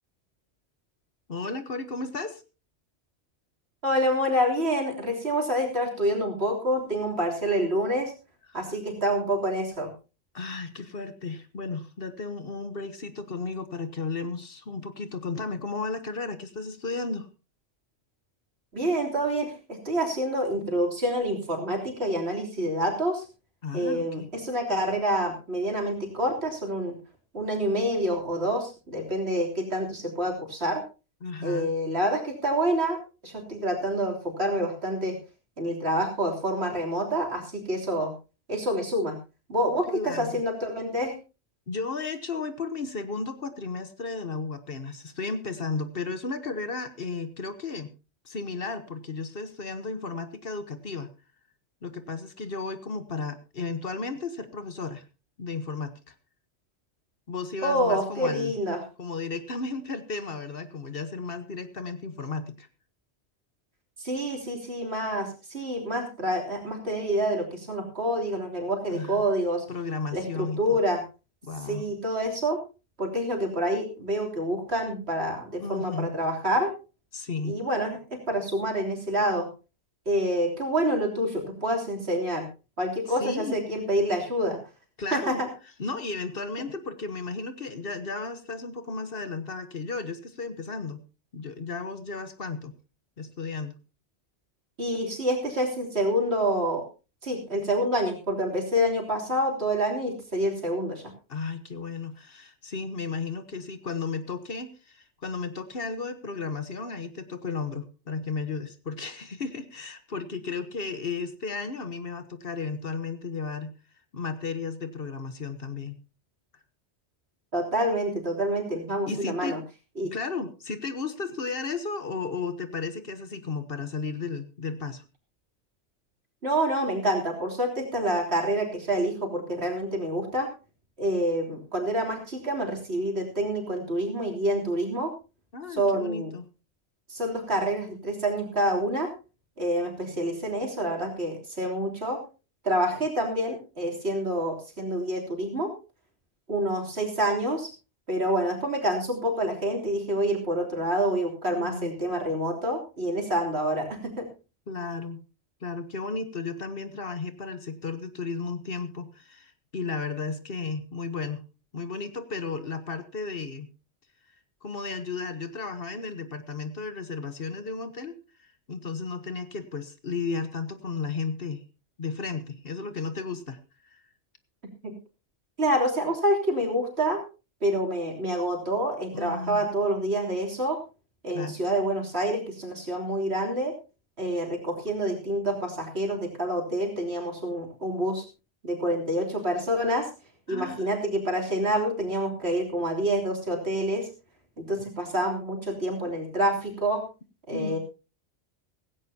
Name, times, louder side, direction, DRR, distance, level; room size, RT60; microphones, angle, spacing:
voice 1, 1.3-2.4 8.5-8.6 10.3-17.3 23.6-24.3 31.2-31.7 39.9-40.4 41.7-47.9 48.2-51.1 51.8-55.1 55.4-56.1 57.3-58.5 59.0-62.7 68.9-69.3 69.7-70.8 71.4-71.8 75.6-76.2 77.1-77.6 83.2-83.6 85.0-85.4 85.8-91.0 91.3-92.7 93.2-93.7 101.3-113.7 114.1-116.0 119.1-119.6 120.0-125.0 135.5-136.4 151.5-151.9 154.7-155.2 155.6-161.4 161.7-163.7 164.6-168.1 168.4-171.6 172.0-173.6 173.9-174.0 179.1-179.7 181.3-181.6 190.5-190.9 197.5-197.8, left 4 dB, 55° left, 10 dB, 1.3 m, -34 dB
voice 2, 3.8-8.1 8.5-9.9 18.7-23.3 23.7-27.0 27.3-30.8 31.4-33.0 33.2-35.2 35.6-38.1 38.5-39.2 39.5-41.1 57.6-58.9 64.0-69.7 70.1-71.0 71.6-72.6 73.0-76.7 77.4-79.5 80.1-82.5 82.8-84.6 85.1-85.5 94.8-96.8 97.2-101.1 117.5-119.6 120.0-120.1 126.4-130.5 131.0-135.1 135.7-136.3 137.1-139.1 139.6-142.2 142.6-145.7 146.5-147.7 148.1-154.3 174.8-174.9 175.6-177.2 177.6-180.8 181.2-183.7 184.2-188.2 188.6-190.1 190.5-194.1 194.6-197.0 197.5-197.8, equal, 60° right, 1 dB, 3.6 m, -27 dB
16.5 x 16.5 x 2.8 m, 0.31 s
omnidirectional pair, 1.2 m